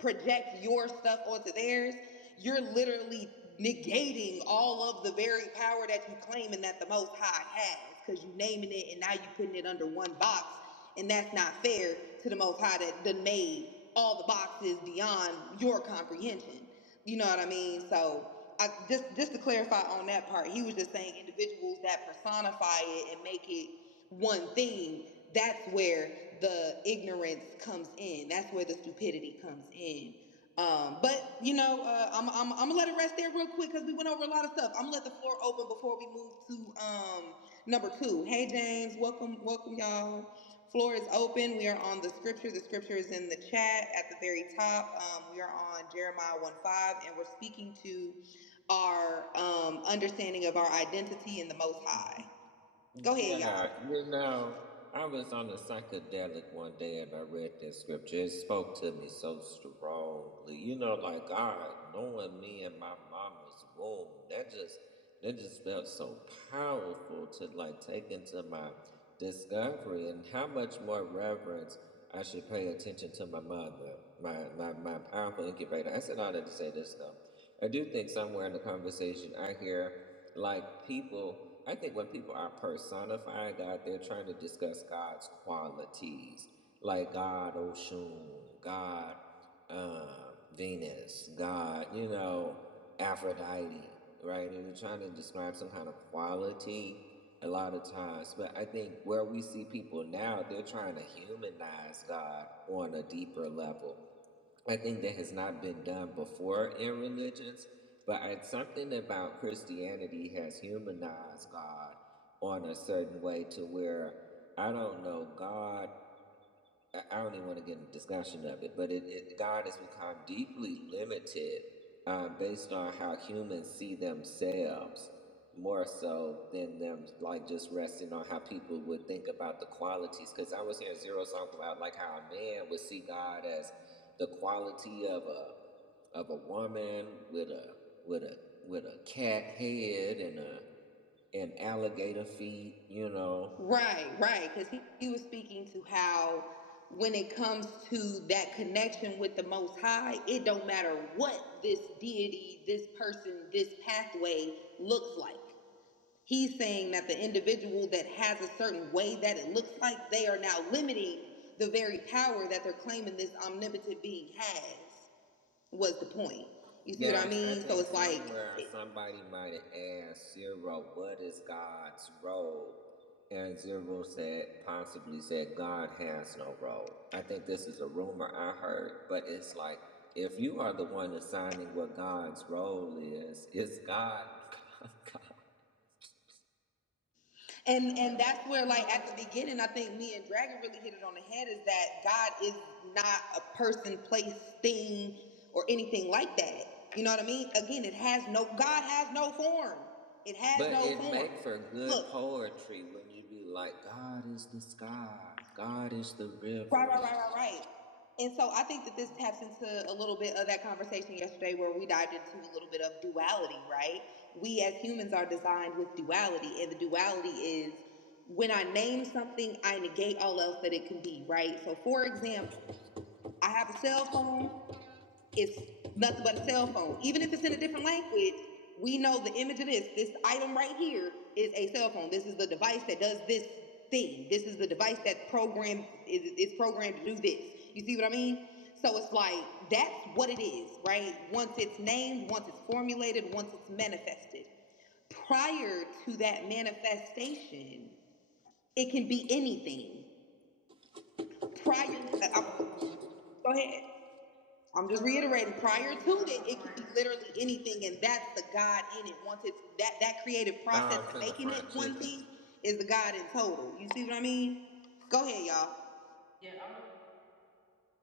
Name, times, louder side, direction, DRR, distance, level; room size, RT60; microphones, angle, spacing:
voice 1, 0.0-2.0 2.4-10.5 11.0-13.7 14.0-16.7 17.1-18.3 18.6-23.7 24.1-25.0 25.3-30.1 30.6-52.3 53.0-53.7 143.6-146.5 146.9-154.5 154.8-155.4 156.3-161.3 161.6-164.9 165.7-166.5 166.9-168.2 168.6-168.7 177.1-177.2 187.4-189.0 189.3-194.3 194.6-195.2 195.5-196.7 196.9-199.9 200.3-201.4 201.9-202.0 206.7-207.6 208.2-214.0 214.3-217.8 218.2-222.5 223.4-224.5 225.4-225.6 226.0-228.4 228.8-233.5 233.9-238.4 238.8-244.4 245.1-247.9 248.8-250.0 251.7-251.9 252.3-252.4 253.4-253.8 254.7-262.2 262.6-264.6 265.1-265.7, left 4 dB, 35° left, 11 dB, 0.6 m, -34 dB
voice 2, 52.9-54.6 54.9-64.8 65.2-68.7 69.2-71.8 72.1-79.9 80.3-81.3 81.7-85.2 85.5-86.5 86.8-89.2 89.7-92.6 93.0-93.9 94.2-97.0 97.4-103.9 104.6-107.6 108.1-111.9 112.4-114.1 114.6-115.9 116.9-121.6 122.1-125.1 125.5-135.5 136.1-137.7 138.0-138.4 138.6-140.6 141.3-143.5 166.9-172.8 173.3-179.8 180.2-185.3 186.0-186.4 200.6-207.1 222.4-223.4 224.4-225.0 225.8-226.2 226.9-227.6 250.9-251.7 252.1-252.9 260.7-262.1, right 1 dB, 25° right, 10 dB, 0.8 m, -40 dB
voice 3, 188.6-189.1 251.8-252.9 254.9-256.8 266.4-266.8, equal, ahead, -3 dB, 5.6 m, -47 dB
28.5 x 14.0 x 7.7 m, 2.6 s
head